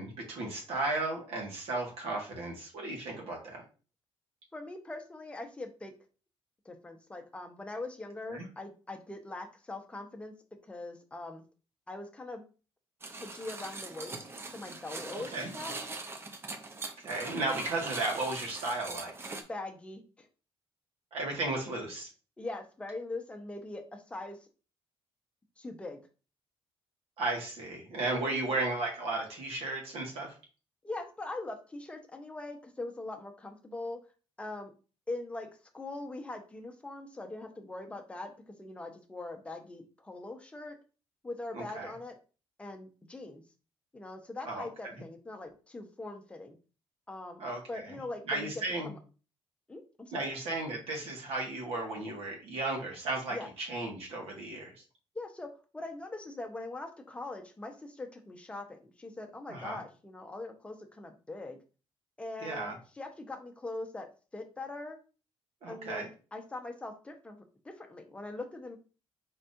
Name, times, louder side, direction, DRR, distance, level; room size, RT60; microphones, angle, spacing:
voice 1, 0.0-3.6 8.3-8.5 15.1-15.5 17.0-19.1 21.1-22.1 27.2-30.4 41.5-41.9 44.4-44.7 47.4-48.0 48.3-48.9 50.1-54.7 59.5-59.8 62.4-62.8 65.6-66.1, right 2 dB, 80° right, 0 dB, 1.7 m, -35 dB
voice 2, 4.5-5.9 6.6-10.3 10.7-11.4 11.9-12.4 13.2-14.2 14.5-15.7 19.5-20.3 22.4-24.4 25.6-26.0 28.1-28.6 30.8-34.0 34.4-34.7 35.1-35.5 35.7-40.8 41.2-42.1 42.6-43.4 43.9-46.6 47.1-48.5 48.8-49.0 49.7-50.3 53.3-53.5 55.1-61.6 62.2-62.7 63.0-65.0 65.7-66.0 66.3-68.8, left 2 dB, 10° left, 4 dB, 0.7 m, -42 dB
sound 1, 13.0-19.4, right 3 dB, 25° right, 0.6 m, -42 dB
4.5 x 4.0 x 2.6 m, 0.35 s
cardioid pair, 140°, 10 cm